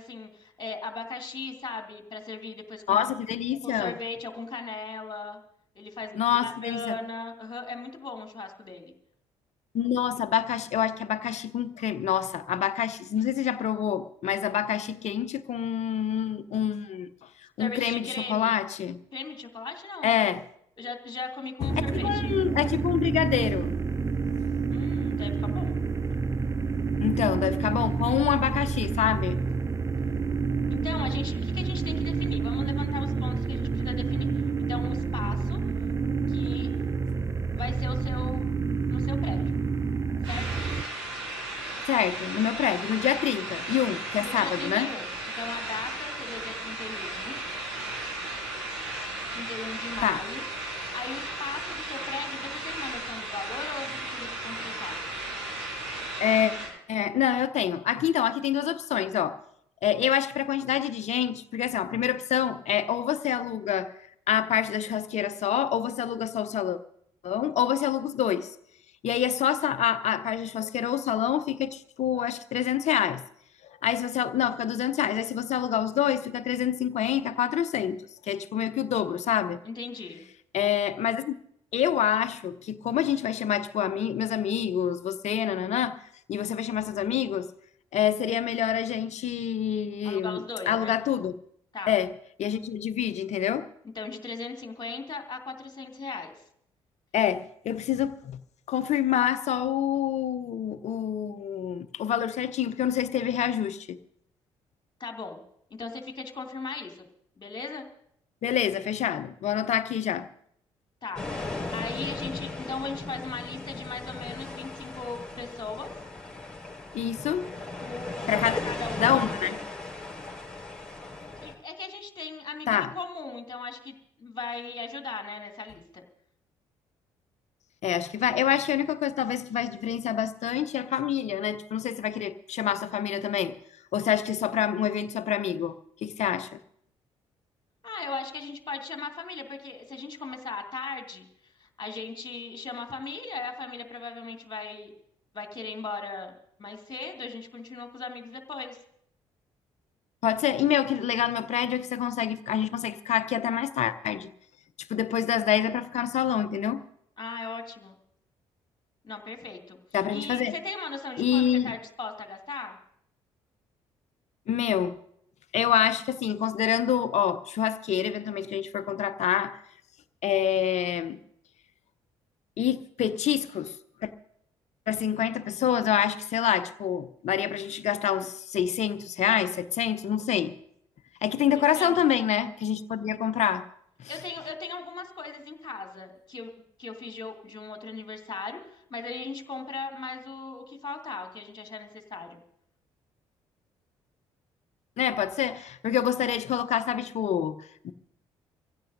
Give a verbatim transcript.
assim, é, abacaxi, sabe? Pra servir depois com, Nossa, que com delícia! sorvete ou com canela. Ele faz Nossa, que delícia! banana. Aham, é muito bom o churrasco dele. Nossa, abacaxi, eu acho que abacaxi com creme. Nossa, abacaxi, não sei se você já provou, mas abacaxi quente com um, um, um Sorvete creme de de creme. chocolate. Creme de chocolate, não. É, Eu já, já comi com é tipo sorvete. um, é tipo um brigadeiro. Hum, deve ficar bom. Então, deve ficar bom com um abacaxi, sabe? Então, a gente, o que que a gente tem que definir? Vamos levantar os pontos que a gente precisa definir. Então, o espaço que vai ser o seu, no seu prédio, certo? Certo, no meu prédio, no dia trinta e um, que é No dia sábado, trinta e né? um. Então, a data seria dia trinta e um, trinta e um de Tá. maio. Aí, o espaço do seu prédio, você tem uma noção do valor ou você precisa consultar? É, é, não, eu tenho. Aqui então, aqui tem duas opções, ó. É, eu acho que para quantidade de gente, porque assim, ó, a primeira opção é ou você aluga a parte da churrasqueira só, ou você aluga só o salão, ou você aluga os dois. E aí é só essa, a, a parte da churrasqueira ou o salão fica tipo, acho que trezentos reais. Aí se você, al- não, fica duzentos reais. Aí se você alugar os dois, fica trezentos e cinquenta, quatrocentos, que é tipo meio que o dobro, sabe? Entendi. É, mas assim, eu acho que como a gente vai chamar, tipo, ami- meus amigos, você, nananã, e você vai chamar seus amigos, é, seria melhor a gente Alugar os dois, né? alugar tudo. Tá. É, e a gente divide, entendeu? Então, de trezentos e cinquenta a quatrocentos reais. É, eu preciso confirmar só o, o, o valor certinho, porque eu não sei se teve reajuste. Tá bom. Então, você fica de confirmar isso, beleza? Beleza, fechado. Vou anotar aqui já. Tá. Aí a gente, então a gente faz uma lista de mais ou menos vinte e cinco pessoas, Isso, para para cada cada um, uma. né? É que a gente tem amigos Tá. em comum, então acho que vai ajudar, né, nessa lista. É, acho que vai. Eu acho que a única coisa talvez que vai diferenciar bastante é a família, né? Tipo, não sei se você vai querer chamar a sua família também. Ou você acha que é só para um evento só para amigo? O que que você acha? Ah, eu acho que a gente pode chamar a família, porque se a gente começar à tarde, a gente chama a família, a família provavelmente vai vai querer ir embora mais cedo, a gente continua com os amigos depois. Pode ser. E meu, que legal no meu prédio é que você consegue, a gente consegue ficar aqui até mais tarde. Tipo, depois das dez é pra ficar no salão, entendeu? Ah, é ótimo. Não, perfeito. Dá pra gente E você fazer. tem uma noção de quanto você está E, disposta a gastar? meu, eu acho que assim, considerando, ó, churrasqueira, eventualmente que a gente for contratar, é, e petiscos para cinquenta pessoas, eu acho que, sei lá, tipo, daria pra gente gastar uns seiscentos reais, setecentos, não sei. É que tem decoração Então, também, né? Que a gente poderia comprar. eu tenho, eu tenho algumas coisas em casa que eu, que eu fiz de, o- de um outro aniversário, mas aí a gente compra mais o, o que faltar, o que a gente achar necessário. Né, pode ser? Porque eu gostaria de colocar, sabe, tipo,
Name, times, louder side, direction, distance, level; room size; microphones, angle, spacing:
voice 1, 0.0-3.1 3.6-5.4 5.7-8.9 17.6-18.6 19.1-20.3 20.8-22.3 24.7-25.8 30.7-35.6 36.3-36.7 37.5-38.4 38.9-39.6 40.3-40.6 44.2-47.4 49.3-50.4 50.7-55.0 79.6-80.2 90.0-91.0 91.7-91.9 93.9-96.3 105.0-105.4 105.7-106.9 107.4-107.9 111.0-111.2 111.7-115.9 117.8-118.1 118.5-119.2 121.4-126.0 137.8-141.3 141.6-144.9 145.3-146.3 146.6-148.8 157.2-158.0 159.0-159.8 160.1-162.8 181.5-181.9 184.1-186.5 186.8-192.4, left 4 dB, 30° left, 2.5 m, -38 dB
voice 2, 2.9-3.9 6.1-7.0 9.7-17.1 17.6-19.0 20.0-20.4 21.6-23.7 27.0-29.4 41.9-44.9 50.0-50.2 56.2-56.5 56.9-59.4 59.8-63.9 64.3-66.8 67.2-68.5 69.0-73.2 73.8-79.6 80.5-81.3 81.7-86.0 86.3-87.5 87.9-91.3 91.9-92.1 92.4-93.7 97.1-98.4 98.7-104.0 108.4-110.3 116.9-117.5 118.3-118.6 119.0-119.6 122.7-122.9 127.8-133.6 133.9-135.7 136.0-136.5 150.2-154.3 154.9-156.8 159.9-160.5 161.2-161.8 164.5-165.0 165.5-169.6 170.2-171.2 172.6-173.7 174.0-174.1 174.9-180.5 181.2-183.6 184.0-184.1 195.0-197.9, left 10 dB, 50° left, 0.7 m, -27 dB
sound 1, 21.7-40.8, right 4 dB, 20° right, 0.6 m, -28 dB
sound 2, 40.2-56.7, right 1 dB, 90° right, 5.3 m, -35 dB
sound 3, 111.2-121.5, left 2 dB, 5° left, 5.0 m, -37 dB
25.0 x 15.5 x 2.6 m
figure-of-eight pair, 45°, 14 cm